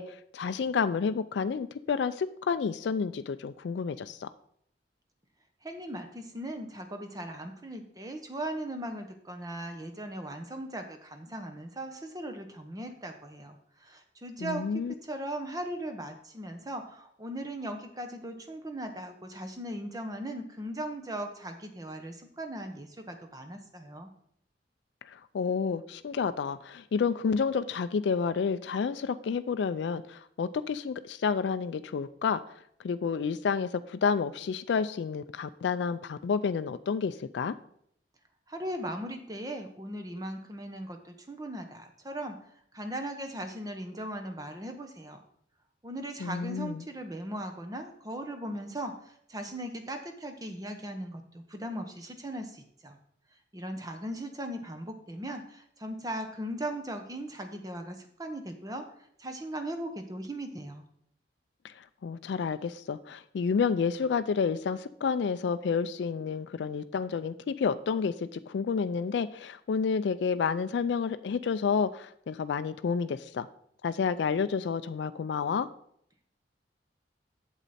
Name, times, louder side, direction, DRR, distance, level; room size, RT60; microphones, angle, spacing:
voice 1, 0.0-4.3 14.4-14.9 25.1-32.4 32.8-37.5 46.2-46.8 61.6-73.5 73.8-75.7, left 5 dB, 70° left, 11 dB, 0.3 m, -30 dB
voice 2, 5.6-24.1 38.5-42.4 42.7-45.2 45.8-53.0 53.5-58.9 59.2-60.8, right 1 dB, 20° right, 5 dB, 0.9 m, -38 dB
8.1 x 7.3 x 4.2 m, 0.68 s
head